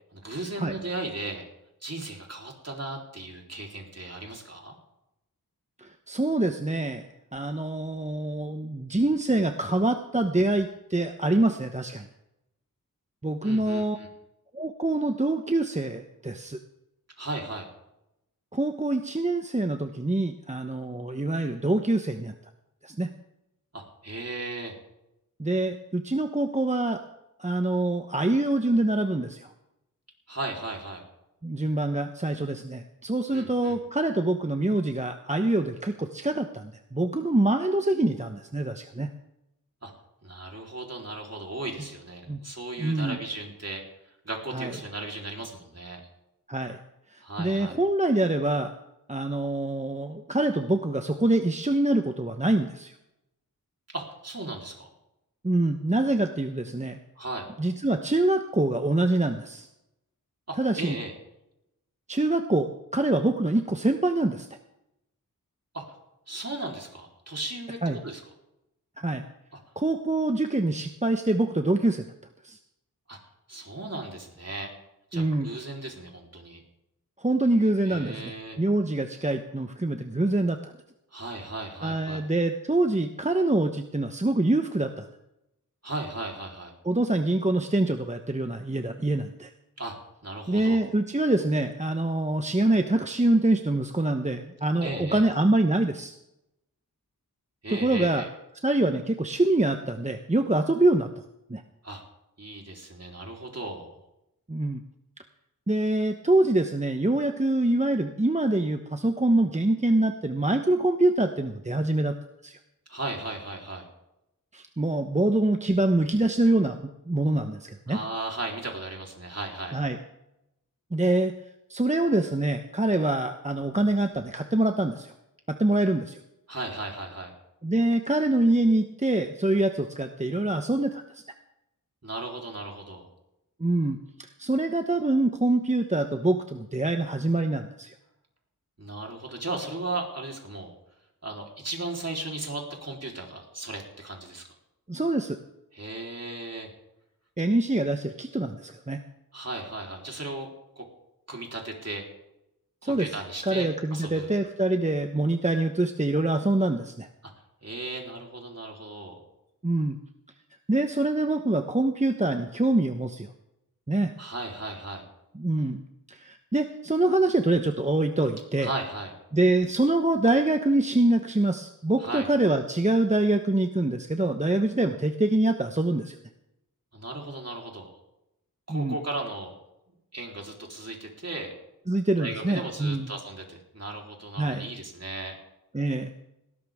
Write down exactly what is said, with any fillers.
あの、偶然はい。の出会いで、人生が変わったなっていう経験ってありますか？そうですね。あの、人生が変わった出会いってありますね、確かに。僕うんうんうのん。高校の同級生です。はいはい。高校いちねん生の時に、あの、いわゆる同級生になったんですね。あ、へえ。で、うちの高校は、あの、あいうえお順で並ぶんですよ。はいはいはい。順番が最初ですね。そうすうんうん。ると、彼と僕の名字があいうえおで結構近かったんで、僕の前の席にいたんですね、確かね。あ、なるほどなるほど、多いですよね。うん。そういう並びうん。順って、学校ってよくそういうはい。並び順になりますもんね。はい。で、はいはい。本来であれば、あの、彼と僕がそこで一緒になることはないんですよ。あ、そうなんですか。うん、なぜかっていうとですね、はい。実は中学校が同じなんです。たあ、だし、ええええ。中学校、彼は僕のいっこ先輩なんですね。あ、そうなんですか。年上っはい。てことですか？はい。あ、高校受験に失敗して僕と同級生だったんです。あ、そうなんですね。じゃあ、偶うん。然ですね、ほんとに。ほんとに偶然へなんですね。え。名字が近いのを含めて偶然だったんです。はいはいはいはい。あ、で、当時、彼のお家ってのはすごく裕福だったんで。はいはいはいはい。お父さん銀行の支店長とかやってるような家だ家なんで。あ、なるほで、ど。うちはですね、あの、しがないタクシー運転手の息子なんで、あの、おええええ。金あんまりないです。ええところが、ええええ。ふたりはね、結構趣味があったんで、よく遊ぶようになったんね。あ、いいですね、なるほど。うん。で、当時ですね、ようやくいわゆる今でいうパソコンの原型になってるマイクロコンピューターっていうのが出始めだったんですよ。はいはいはいはい。もうボードの基板むき出しのようなものなんですけどね。ああ、はい、見たことありますね。はいはい。はい。で、それをですね、彼はあの、お金があったんで買ってもらったんですよ。買ってもらえるんですよ。はいはいはいはい。で、彼の家に行って、そういうやつを使っていろいろ遊んでたんですね。なるほどなるほど。うん。それが多分コンピューターと僕との出会いの始まりなんですよ。なるほど。じゃあ、それはあれですか、もう、あの、一番最初に触ったコンピューターがそれって感じですか？そうです。へえ。エヌイーシー が出してるキットなんですけどね。はいはいはい。じゃ、それをこう、組み立てて、コンピューターにそうです。して彼が組み立遊ぶ。てて、ふたりでモニターに映していろいろ遊んだんですね。あ、ええ、なるほどなるほど。うん。で、それで僕はコンピューターに興味を持つよ。ね。はいはいはい。うん。で、その話はとりあえずちょっと置いといて、はいはい。で、その後大学に進学します。僕とはい。彼は違う大学に行くんですけど、大学時代も定期的に会って遊ぶんですよね。あ、なるほどなるほど。高校かうん。らの縁がずっと続いてて、続いてるん大ですね。学でもずっとうん。遊んでて。なるほどなるほど、いいではい。すね。ええ。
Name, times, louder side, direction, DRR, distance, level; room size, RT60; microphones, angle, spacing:
voice 1, 0.1-1.4 1.8-4.7 13.4-14.1 17.2-17.7 23.7-24.8 30.3-31.0 33.3-33.8 39.8-39.9 40.2-43.8 44.2-46.0 47.2-47.8 53.9-54.9 57.2-57.5 60.5-61.1 65.7-65.8 66.3-68.2 73.1-73.2 73.5-74.7 75.1-76.6 77.8-78.6 81.1-82.2 85.8-86.7 89.8-89.9 90.2-90.9 94.8-95.2 97.6-98.3 101.8-102.0 102.4-104.0 112.9-113.9 117.9-119.8 126.5-127.3 132.0-133.1 138.8-140.7 141.2-144.4 145.7-146.7 149.3-150.5 150.8-150.9 151.3-152.0 152.8-154.3 157.6-159.2 164.2-165.0 168.6-169.1 172.0-172.3 176.9-177.9 178.7-179.6 180.1-181.5 182.2-185.4, right 2 dB, 45° right, 0 dB, 3.9 m, -36 dB
voice 2, 5.8-12.1 13.2-14.0 14.5-16.6 18.5-22.3 22.8-23.1 25.4-27.0 27.4-29.5 31.4-39.1 42.3-42.4 42.8-43.2 44.5-44.7 46.5-46.8 47.4-48.7 49.1-52.9 55.4-57.0 57.6-59.7 60.6-61.0 62.1-64.5 67.8-68.0 69.0-69.2 69.8-72.0 72.4-72.6 75.1-75.5 77.2-80.7 81.8-85.1 86.8-89.5 90.5-96.2 97.7-98.2 98.6-101.1 101.5-101.6 104.5-104.8 105.7-112.2 112.4-112.6 114.5-116.8 117.1-118.0 119.7-120.0 120.9-121.3 121.7-125.1 125.5-126.2 127.6-131.2 133.6-134.0 134.4-137.9 144.9-145.4 147.4-149.0 152.8-153.1 153.4-157.1 159.6-160.0 160.7-163.3 163.9-164.1 165.3-165.8 166.1-168.7 169.3-176.1 178.7-179.0 181.9-183.1 184.4-184.7 185.7-186.1, right 2 dB, 20° right, 6 dB, 1.0 m, -25 dB
19.0 x 17.0 x 3.6 m, 0.87 s
wide cardioid pair, 70°, 36 cm